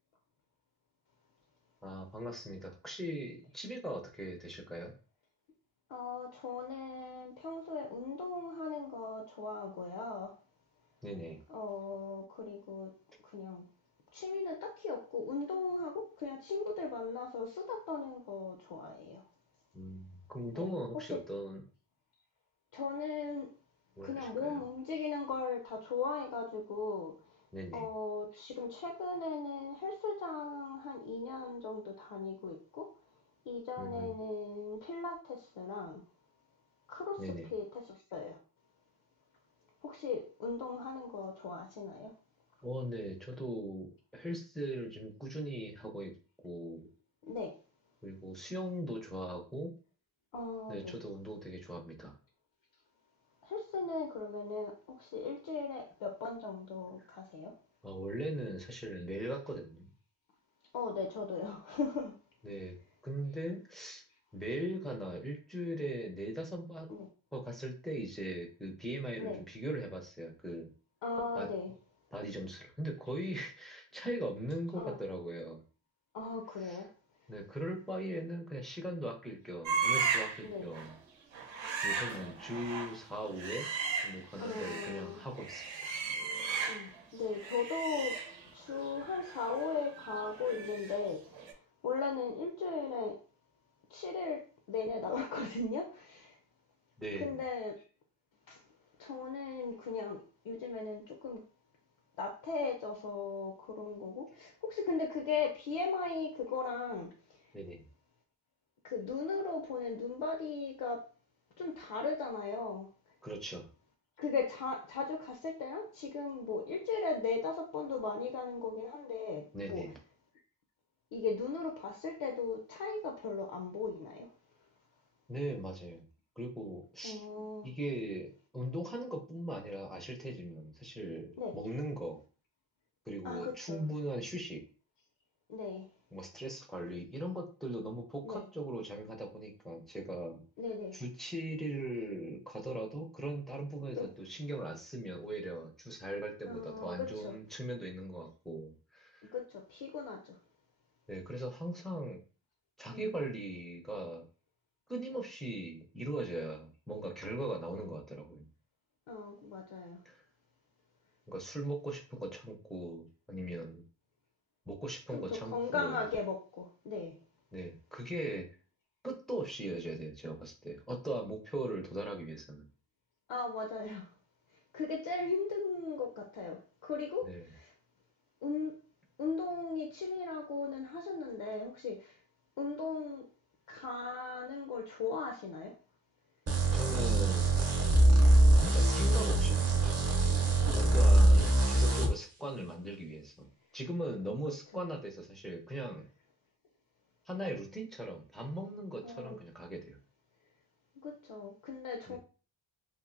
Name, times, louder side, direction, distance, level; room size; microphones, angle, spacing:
voice 1, 1.8-4.9 11.0-11.4 19.7-21.6 24.0-24.6 27.5-27.9 33.8-34.2 37.2-37.5 42.6-46.1 46.4-46.9 48.0-49.7 50.7-52.1 57.8-59.9 62.4-62.8 63.0-64.0 64.3-66.9 67.3-70.7 71.3-71.5 72.1-75.6 76.6-76.8 77.3-81.0 81.8-83.7 84.0-86.0 97.0-97.4 107.5-107.8 113.2-113.7 119.5-120.0 125.3-126.0 126.4-127.3 127.6-132.2 133.1-134.6 136.1-140.4 140.9-149.3 151.1-152.2 152.8-154.3 154.9-158.5 160.0-160.2 161.3-163.8 164.7-166.0 167.5-168.5 169.0-172.7 177.2-177.5 186.7-187.5 188.6-190.0 190.7-196.1 197.3-200.0 202.1-202.2, right 1 dB, ahead, 0.4 m, -40 dB
voice 2, 5.9-10.4 11.5-12.9 13.2-13.6 14.1-19.2 20.5-20.7 21.1-21.2 22.7-23.5 24.0-27.4 27.7-32.9 33.5-36.0 36.9-38.4 39.8-42.1 47.2-47.6 50.3-51.0 53.4-57.6 60.7-62.2 66.9-67.1 69.2-69.4 71.0-71.7 74.8-75.0 76.1-76.9 80.4-80.7 84.4-85.2 86.7-88.2 88.5-91.5 91.8-93.2 93.9-96.4 97.1-97.8 98.5-98.6 99.0-101.4 102.2-107.4 108.8-111.1 111.6-112.9 114.2-119.9 121.1-124.3 127.0-127.7 131.4-131.6 133.2-133.8 135.5-135.9 138.2-138.4 140.6-141.0 143.9-144.1 146.5-147.3 149.2-150.4 152.9-153.1 159.1-160.0 165.1-167.1 173.3-174.1 174.7-177.7 178.4-178.8 179.2-182.2 182.6-183.3 183.7-185.8 190.6-191.2 194.3-194.4 199.0-199.4 201.0-202.2, left 4 dB, 75° left, 0.6 m, -38 dB
sound 1, 79.6-80.4 80.7-80.9 81.3-85.0 85.3-87.0 87.3-91.1 91.3-91.5, right 5 dB, 75° right, 0.7 m, -36 dB
sound 2, 186.5-192.1, right 1 dB, 35° right, 0.7 m, -24 dB
2.9 x 2.5 x 2.5 m
wide cardioid pair, 165°, 46 cm